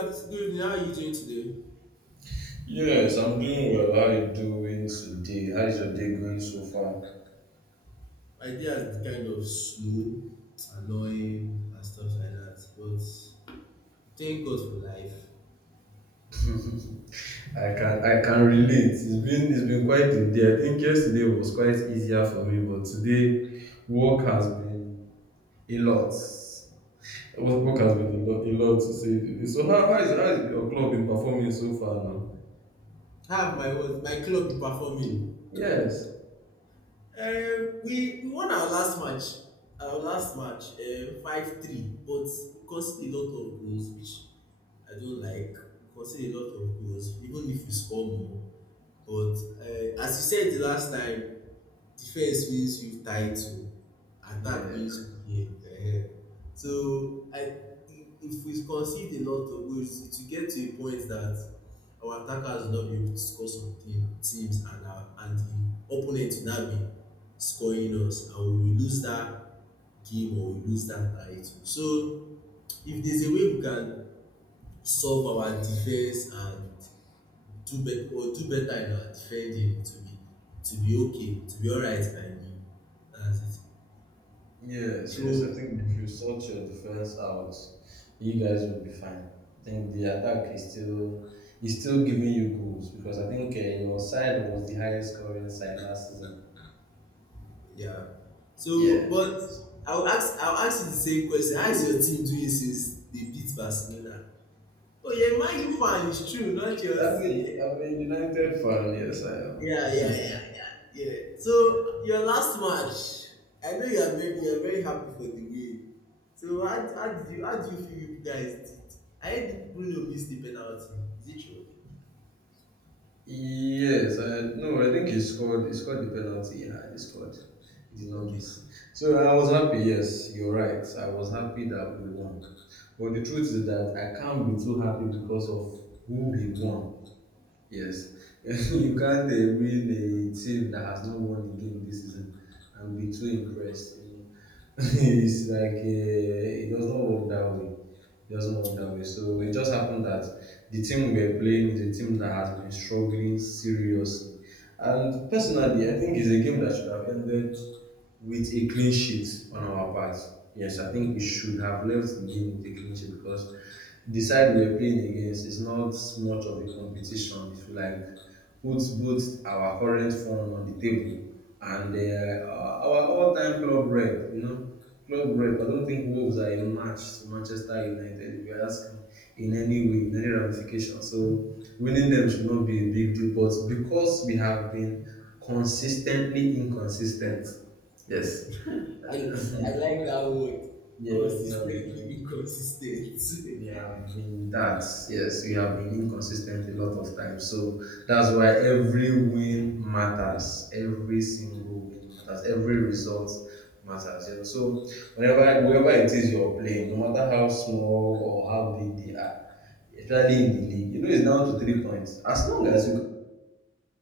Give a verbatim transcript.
Good. How are you doing today? Yes, I'm doing well. How you doing today? How is your day going so far? My day has been kind of slow, annoying, and stuff like that. But thank God for life. I can I can relate. It's been it's been quite a day. I think yesterday was quite easier for me, but today work has been a lot. Work work has been a lot, a lot to say the least. So how, how is how is your club been performing so far now? How have my what my club been performing? Yes. Um, we, we won our last match. Our last match, um, five three. But we conceded a lot of goals, which I don't like. We conceded a lot of goals, even if we score more. But uh, as you said the last time, defense wins you title, attack Yeah. wins you game. Eh. So I, if we concede a lot of goals, it will get to a point that our attackers will not be able to score some team, teams, and our, and the opponent will not be scoring us, and we will lose that game or we lose that title. So if there's a way we can solve our defense and do better or do better in our defending to be to be okay, to be alright by me. That's it. Yes, yes, I So think if you sort your defense out, you guys will be fine. I think the attack is still is still giving you goals because I think uh, your side was the highest scoring side last season. yeah. So Yeah. but I'll ask I'll ask you the same question. How is your team doing since they beat Barcelona? Oh yeah, Man U fan is true, not I Chelsea. mean, I'm a United fan, yes, I am. Yeah, yeah, yeah, yeah, yeah. So your last match, I know you are very, you are very happy for the win. So how, how did you, how do you feel you guys did? I heard Bruno missed the penalty. Is it true? Yes, I, no, I think he scored. He scored the penalty. Yeah, he scored. He did not Okay. miss. So I was happy. Yes, you're right. I was happy that we won. But the truth is that I can't be too happy because of who we won. Yes, you can't uh, win a team that has not won a game this season and be too impressed. You know, it's like uh, it does not work that way. It doesn't work that way. So it just happened that the team we are playing is a team that has been struggling seriously. And personally, I think it's a game that should have ended with a clean sheet on our part. Yes, I think we should have left the game with a clean sheet because the side we're playing against is not much of a competition. If you like, put both our current form on the table and uh, our all-time club rep, you know, club rep. I don't think Wolves are a match to Manchester United. If you ask me, in any way, in any ramification. So winning them should not be a big deal. But because we have been consistently inconsistent, yes, I I like that word. yes, we have Consistently been inconsistent. we have been that. Yes, we have been inconsistent a lot of times. So that's why every win matters. Every single win matters. Every result matters. You know? So whenever whoever it is you're playing, no matter how small or how big they are, especially in the league, you know it's down to three points. As long as you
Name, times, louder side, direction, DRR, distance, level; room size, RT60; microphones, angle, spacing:
voice 1, 0.0-1.5 8.4-10.2 10.7-11.6 12.0-13.6 14.2-15.1 27.6-27.8 33.3-35.2 37.1-39.4 39.8-42.3 42.7-44.2 44.9-45.4 46.0-48.4 49.1-49.3 49.6-51.3 52.0-53.6 54.2-55.0 55.3-56.0 56.6-57.5 57.9-61.3 62.0-66.8 67.4-69.3 70.1-71.4 71.6-72.1 72.8-74.0 74.9-76.7 77.7-80.1 80.6-82.5 83.1-83.5 85.1-85.9 95.8-95.9 96.6-96.7 97.7-98.1 98.6-99.3 99.8-102.9 103.1-104.2 105.0-107.6 109.6-113.3 113.6-115.8 116.4-118.5 119.2-120.8 121.3-121.6 128.1-128.3 185.2-185.3 188.5-189.3 189.6-190.6 191.1-193.8 202.1-202.2, left 1 dB, 20° left, 1 dB, 0.4 m, -30 dB
voice 2, 2.2-6.9 16.3-16.8 17.1-24.9 25.7-26.6 27.0-32.2 35.0-35.1 35.5-36.0 54.4-54.8 84.6-85.3 85.6-85.7 86.0-89.2 89.7-91.1 91.6-96.3 98.8-99.0 107.0-109.6 110.0-110.2 123.3-127.3 127.9-132.3 132.7-135.6 136.1-136.8 137.7-138.0 138.4-142.3 142.7-144.2 144.8-147.6 148.3-154.2 154.4-157.5 158.2-160.3 160.5-168.0 168.6-171.1 171.6-174.6 175.1-181.4 181.8-185.1 185.5-187.4 188.1-188.7 189.0-189.7 191.0-192.1 193.5-209.3 209.9-213.0, right 1 dB, 55° right, 0 dB, 0.7 m, -26 dB
2.8 x 2.7 x 3.1 m, 0.99 s
head